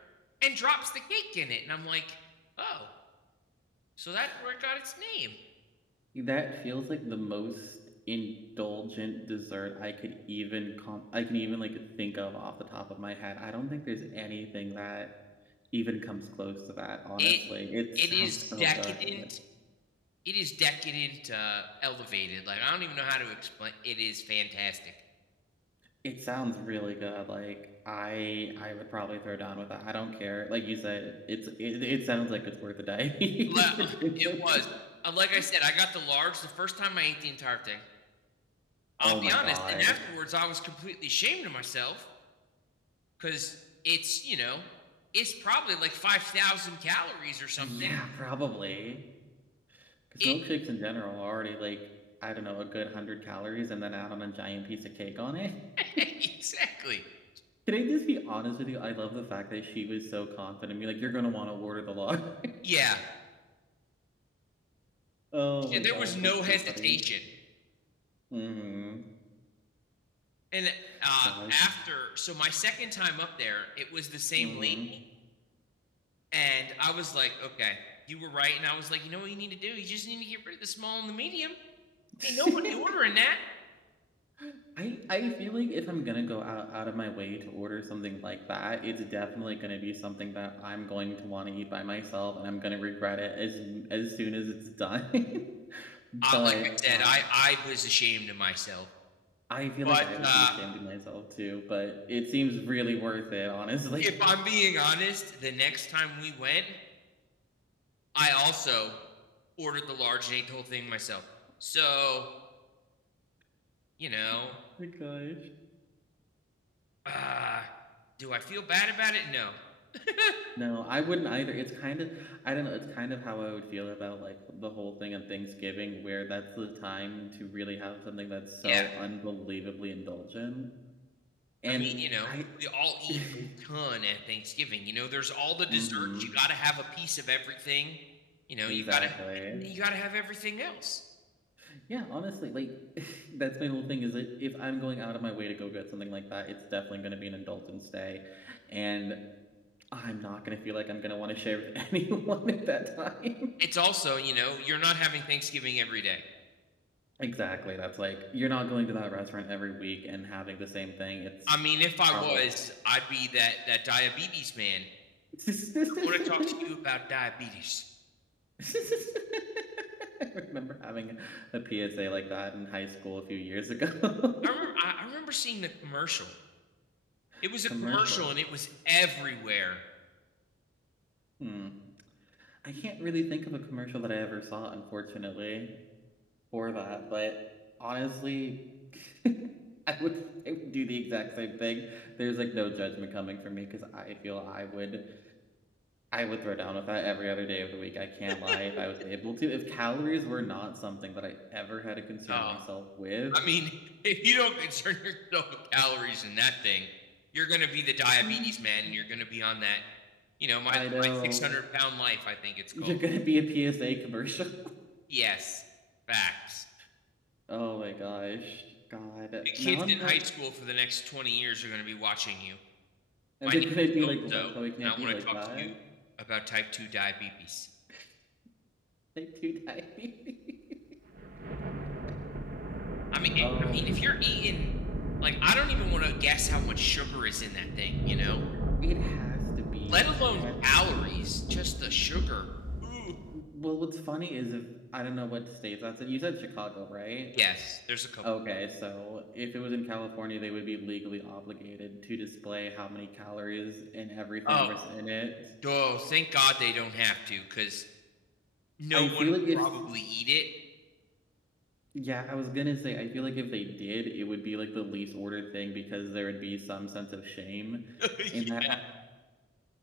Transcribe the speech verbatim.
and drops the cake in it. And I'm like, oh, so that's where it got its name. That feels like the most indulgent dessert I could even com- I can even like think of off the top of my head. I don't think there's anything that even comes close to that, It honestly. It it sounds is so good. decadent. It is decadent, uh, elevated. Like I don't even know how to explain. It is fantastic. It sounds really good. Like I I would probably throw down with that. I don't care. Like you said, it's it, it sounds like it's worth a La- It day. was. Uh, like I said, I got the large the first time I ate the entire thing. I'll Oh be my honest, and god. afterwards I was completely ashamed of myself because it's, you know, it's probably like five thousand calories or something. Yeah, probably. Because It, milkshakes in general are already like, I don't know, a good one hundred calories and then add on a giant piece of cake on it. exactly. Can I just be honest with you? I love the fact that she was so confident. Be like, you're going to want to order the large. Yeah. Oh my And there was gosh, no that's so funny. hesitation. hmm And uh, Gosh. after, so my second time up there, it was the same hmm lady. And I was like, okay, you were right. And I was like, you know what you need to do? You just need to get rid of the small and the medium. Ain't nobody ordering that. I I feel like if I'm gonna go out, out of my way to order something like that, it's definitely gonna be something that I'm going to want to eat by myself, and I'm gonna regret it as as soon as it's done. Uh, like I But said, I, um, I was ashamed of myself. I feel like But I would be uh, ashamed of myself too. But it seems really worth it, if honestly. I'm being honest, the next time we went, I also ordered the large and ate the whole thing myself. So, you know, Oh my gosh. uh, do I feel bad about it? No. No, I wouldn't either. It's kind of, I don't know, it's kind of how I would feel about like the whole thing on Thanksgiving, where that's the time to really have something that's Yeah. so unbelievably indulgent. I mean, And you know, I, we all eat a ton at Thanksgiving. You know, there's all the desserts. You hmm gotta have a piece of everything. You know, you gotta and exactly. you gotta have everything else. Yeah, honestly, like that's my whole thing is that if I'm going out of my way to go get something like that, it's definitely going to be an indulgence day, and I'm not going to feel like I'm going to want to share with anyone at that time. It's also, you know, you're not having Thanksgiving every day. Exactly, that's like you're not going to that restaurant every week and having the same thing. It's I mean, if I probably was, I'd be that that diabetes man. I want to talk to you about diabetes. I remember having a P S A like that in high school a few years ago. I remember, I I remember seeing the commercial. It was a commercial Commercial. and it was everywhere. Hmm. I can't really think of a commercial that I ever saw, unfortunately, for that. But honestly, I would, I would do the exact same thing. There's like no judgment coming from me because I feel I would, I would throw down with that every other day of the week. I can't lie if I was able to. If calories were not something that I ever had to concern Oh, myself with, I mean, if you don't concern yourself with calories in that thing, you're gonna be the diabetes man, and you're gonna be on that, you know, my I my six know hundred pound life, I think it's you're called. gonna be a P S A commercial. Yes, facts. Oh my gosh, God. The Now kids in I'm high like, school for the next twenty years are gonna be watching you. and My they're name gonna is be like, what? Gonzo, So we and can't I be want to like talk to you that? about type two diabetes. Type two diabetes. I mean, I I mean, if you're Oh. eating, like, I don't even want to guess how much sugar is in that thing, you know? It has to Let be. alone I, calories, just the sugar. Ooh. well, what's funny is if I don't know what state that's in. You said Chicago, right? Yes, there's a couple. Okay, so if it was in California, they would be legally obligated to display how many calories and everything was Oh, in it. oh, thank God they don't have to, because no I one feel like would if, probably eat it. yeah, I was gonna say, I feel like if they did, it would be like the least ordered thing because there would be some sense of shame in Yeah. that.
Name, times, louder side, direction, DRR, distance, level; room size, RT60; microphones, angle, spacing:
voice 1, 0.4-2.0 2.6-2.9 4.0-5.3 17.2-17.4 18.0-19.4 20.2-24.8 33.5-33.7 34.2-34.6 35.0-37.8 39.0-42.0 43.2-43.5 43.8-44.6 45.1-47.9 50.2-50.3 55.8-56.1 56.4-57.0 62.6-63.0 65.7-67.2 70.5-70.7 71.0-75.0 76.3-77.8 78.1-81.6 82.2-83.4 96.2-96.6 96.8-98.9 99.8-100.5 104.0-106.7 108.1-108.9 109.6-111.2 111.6-112.2 114.0-114.6 117.0-117.7 118.2-119.5 119.9-120.3 128.6-128.9 131.7-132.3 132.6-138.0 138.5-139.1 139.5-141.0 153.7-156.2 161.5-164.8 166.0-166.4 166.7-167.8 174.4-176.3 177.4-179.8 198.3-198.8 202.3-202.6 203.3-203.7 204.0-205.4 205.7-206.9 207.3-209.8 210.4-212.5 212.8-212.9 215.1-215.6 216.1-216.6 219.5-222.6 223.4-223.6 224.0-224.5 224.8-225.7 226.3-227.7 233.1-233.5 233.7-234.7 235.2-238.4 239.9-242.4 242.8-243.1 247.3-248.2 254.4-254.7 255.6-257.8 258.8-260.4 268.0-268.8, left 7 dB, 45° left, 10 dB, 1.0 m, -30 dB
voice 2, 4.2-4.5 6.1-7.8 8.1-15.1 15.7-19.3 26.0-27.6 27.9-34.6 35.3-35.4 39.0-40.0 47.6-49.0 49.7-51.8 52.2-55.5 56.0-56.1 57.7-62.2 65.3-67.0 68.3-69.1 71.2-71.5 74.4-74.9 82.2-82.9 84.4-97.1 99.5-104.1 114.8-115.4 120.6-130.7 131.6-132.0 132.2-132.5 133.1-133.5 135.7-136.3 138.7-139.6 141.6-149.2 149.9-153.5 157.2-161.5 162.1-162.4 165.4-166.7 168.6-174.7 177.3-178.2 181.4-181.7 182.4-185.7 186.5-187.4 187.8-188.6 188.9-189.3 189.9-195.3 196.1-203.4 208.2-208.5 208.8-208.9 210.7-211.5 212.7-214.7 217.5-220.2 223.4-225.7 227.9-228.1 229.2-230.6 233.4-234.0 238.5-240.6 243.3-247.3 248.2-255.5 258.9-259.9 261.9-268.0 268.3-268.8, equal, 10° right, 6 dB, 1.6 m, -35 dB
sound 1, 231.2-243.4, right 1 dB, 45° right, 1.7 m, -33 dB
27.0 x 16.5 x 7.9 m, 1.3 s
head